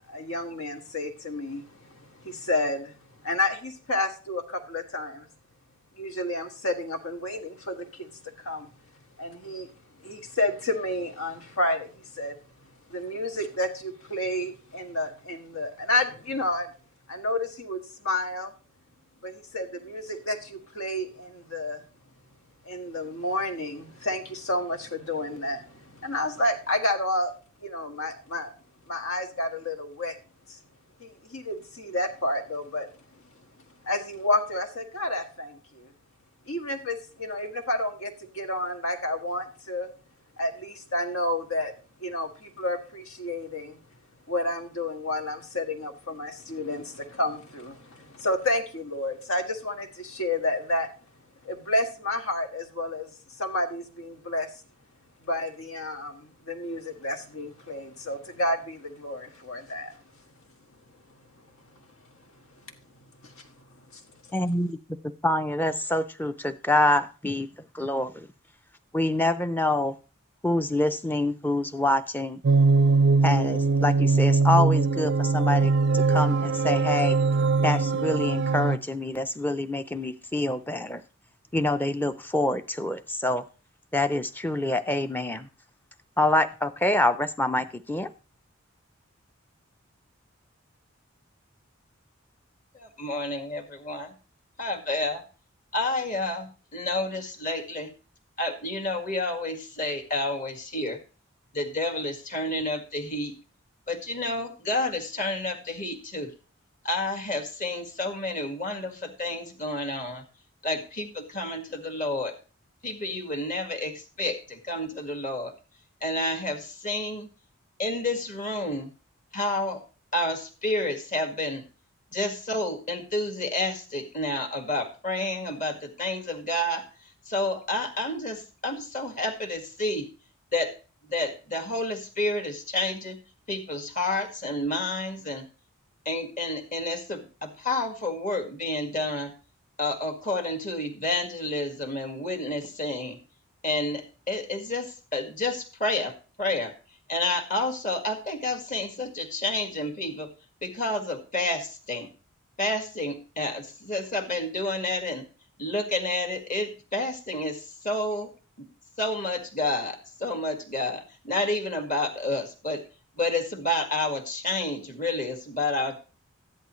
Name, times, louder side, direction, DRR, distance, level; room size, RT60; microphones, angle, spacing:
voice 1, 0.1-3.0 3.2-5.3 6.0-8.1 8.4-8.7 9.2-9.7 10.0-12.4 12.9-16.7 17.1-18.5 19.2-21.8 22.7-27.3 27.6-28.5 28.9-30.2 30.5-30.6 31.0-32.9 33.8-35.9 36.5-39.9 40.4-41.7 42.0-43.8 44.3-50.9 51.4-53.1 53.4-54.5 55.2-59.9 63.2-63.5 63.9-64.0, left 1 dB, 80° left, 5 dB, 1.8 m, -30 dB
voice 2, 64.3-64.8 65.2-67.5 67.7-68.3 68.9-70.0 70.4-72.4 73.2-77.2 77.6-81.0 81.5-83.4 83.9-85.5 86.2-88.1, left 1 dB, 10° left, 11 dB, 0.5 m, -26 dB
sound 1, 72.4-78.8, right 4 dB, 50° right, 0.4 m, -21 dB
voice 3, 92.7-94.1 94.6-95.2 95.7-97.9 98.4-101.0 101.5-103.3 103.9-106.3 106.8-110.2 110.6-112.3 112.8-115.5 116.0-117.3 117.8-118.9 119.3-119.8 120.1-121.6 122.1-126.8 127.3-130.1 130.5-130.7 131.1-133.2 133.5-135.5 136.1-139.3 139.8-143.2 143.6-146.7 147.1-150.3 150.6-152.1 152.6-155.3 155.6-158.3 158.6-158.7 159.0-162.8 163.2-166.0, left 2 dB, 35° left, 4 dB, 1.8 m, -30 dB
13.5 x 10.5 x 3.1 m, 0.35 s
head